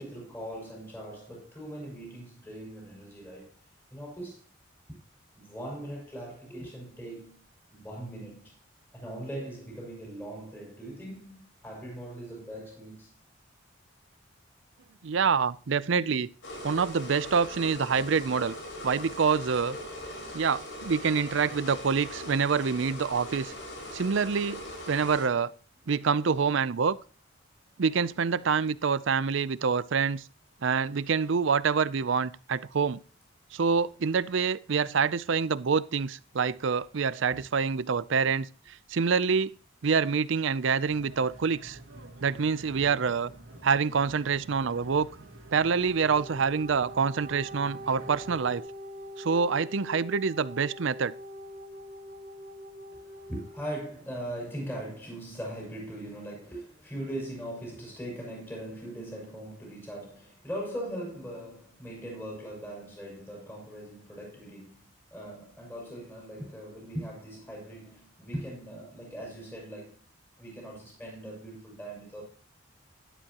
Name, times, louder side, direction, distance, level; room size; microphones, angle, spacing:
voice 1, 0.0-3.5 3.9-4.4 5.3-7.4 7.7-8.6 8.9-13.1 43.5-43.6 52.9-69.9 70.4-72.2, right 1 dB, 10° left, 5.7 m, -40 dB
voice 2, 15.0-16.3 16.6-18.5 18.8-19.8 20.3-23.5 23.9-24.6 24.9-25.5 25.9-27.0 27.8-30.2 30.6-33.0 33.5-39.5 39.8-41.8 42.2-43.3 43.6-45.1 45.5-48.6 49.2-51.1, right 5 dB, 65° right, 0.5 m, -26 dB
sound 1, 16.4-25.3, left 1 dB, 60° left, 3.9 m, -41 dB
sound 2, 40.8-48.6, right 1 dB, 85° right, 2.1 m, -49 dB
Wind instrument woodwind instrument, 45.7-53.7, equal, 40° right, 2.2 m, -43 dB
12.5 x 11.0 x 3.0 m
head